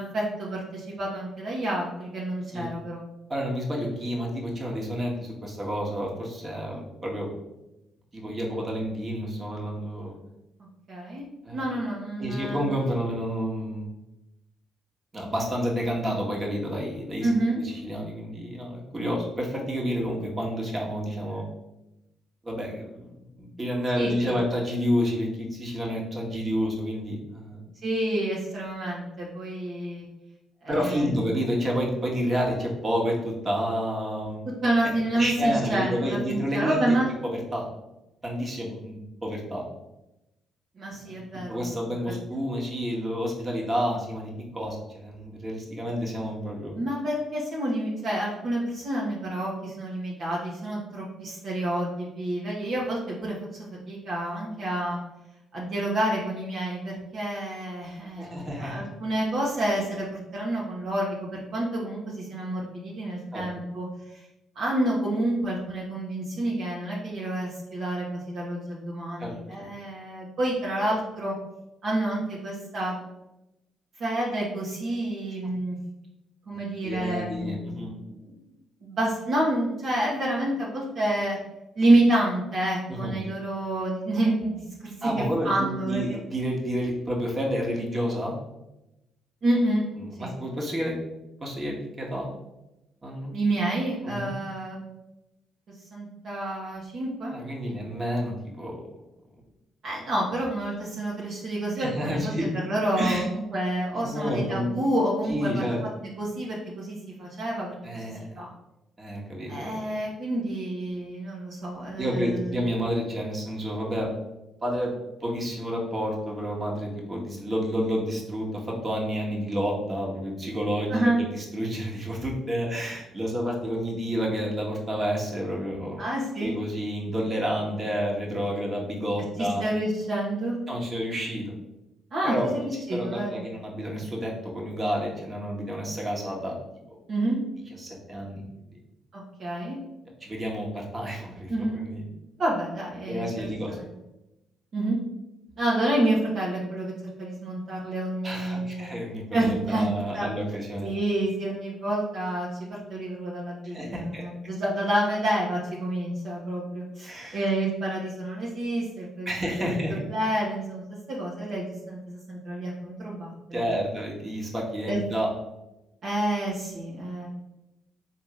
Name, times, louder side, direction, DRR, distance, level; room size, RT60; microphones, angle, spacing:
voice 1, 0.0-3.0 6.7-6.8 10.9-11.3 11.5-12.7 17.2-17.6 24.0-24.4 27.8-30.1 30.6-31.3 34.6-37.1 40.8-41.8 46.7-55.0 55.5-63.9 64.1-64.2 64.5-71.3 71.8-73.0 74.0-75.8 76.5-78.3 78.8-81.4 81.8-85.1 85.4-86.0 89.4-89.8 90.2-90.3 93.3-94.8 95.9-97.4 99.8-105.7 106.2-108.5 109.5-112.6 120.9-121.2 126.0-126.5 129.4-130.6 132.1-133.4 137.1-137.4 139.1-139.8 141.5-141.9 142.4-143.9 144.7-145.0 145.6-146.9 147.2-148.9 149.3-150.3 150.8-152.5 152.9-159.3 159.7-163.6 164.9-165.0 166.0-167.3, right 1 dB, 55° right, -4 dB, 1.1 m, -28 dB
voice 2, 3.3-7.3 8.1-10.1 11.4-11.7 12.2-13.9 15.1-17.3 17.6-21.4 22.4-27.6 30.7-34.4 35.1-37.0 37.2-37.6 38.2-39.6 41.5-46.8 58.2-58.8 63.3-63.4 69.2-69.3 69.6-69.7 76.8-77.9 82.9-83.1 85.0-88.4 90.0-90.9 91.4-92.3 93.0-93.3 94.0-94.4 97.2-98.8 101.8-102.5 103.0-103.3 103.9-104.7 105.3-105.8 107.8-108.4 109.0-109.8 112.0-114.1 114.6-114.9 115.2-126.0 126.4-129.6 130.7-131.5 132.2-132.5 132.9-136.5 136.9-137.0 137.8-138.4 140.2-142.0 143.1-143.8 148.2-151.0 153.6-154.2 157.0-157.5 159.2-160.0 163.5-165.3, equal, 30° right, -2 dB, 1.5 m, -30 dB
3.8 x 2.7 x 4.8 m, 0.93 s
hypercardioid pair, 50°, 0 cm